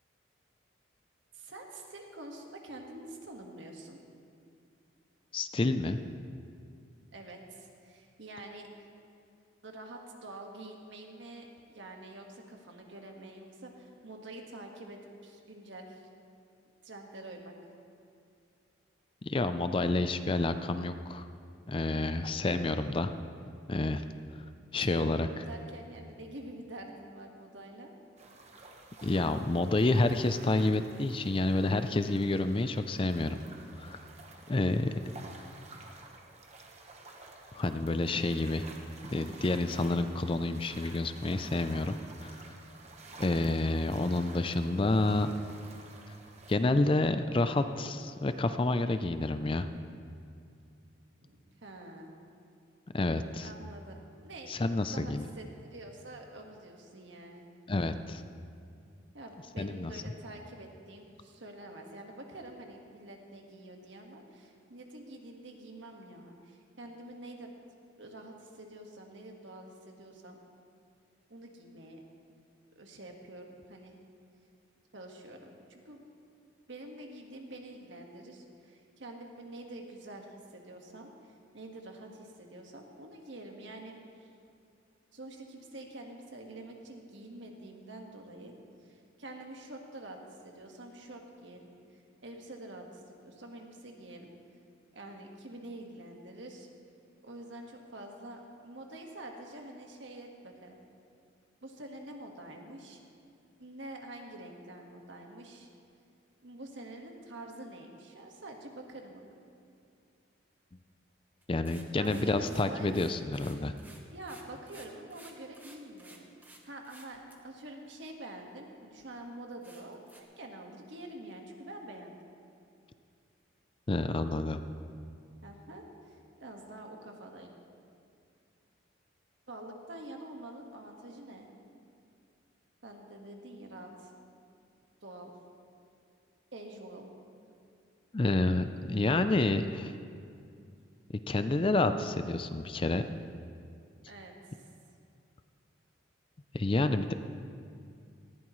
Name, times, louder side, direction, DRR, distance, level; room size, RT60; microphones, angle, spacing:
voice 1, 1.3-4.0 7.1-8.9 9.6-16.1 16.8-17.5 22.3-22.6 24.9-27.9 42.8-43.2 51.1-52.1 53.4-57.5 59.1-67.6 68.0-70.4 71.3-72.0 72.7-74.0 74.9-76.0 76.7-84.3 85.1-88.5 88.8-94.3 94.9-96.7 97.2-100.8 101.6-103.0 103.6-105.7 106.4-109.4 112.0-113.0 114.1-122.2 125.4-127.5 129.5-131.5 132.8-134.1 135.0-135.3 136.5-137.1 144.1-144.7, right 1 dB, 70° right, 2 dB, 1.6 m, -47 dB
voice 2, 5.3-6.0 19.2-21.3 21.7-23.1 23.7-24.0 24.7-25.3 29.0-33.4 33.8-34.0 34.5-35.0 37.5-38.6 39.1-42.0 42.2-42.3 43.2-45.3 46.5-49.7 52.9-53.5 54.5-55.3 57.7-58.2 59.6-59.9 111.5-113.7 123.9-124.6 138.1-140.0 141.3-143.1 146.5-147.1, left 2 dB, 25° left, 10 dB, 0.4 m, -29 dB
sound 1, 28.2-46.6, right 2 dB, 35° right, 1.2 m, -51 dB
sound 2, 111.4-116.6 116.8-117.4 117.9-118.0 118.6-118.7 119.0-119.1 119.6-120.2, right 2 dB, 10° right, 1.0 m, -54 dB
19.0 x 15.0 x 3.2 m, 2.4 s
head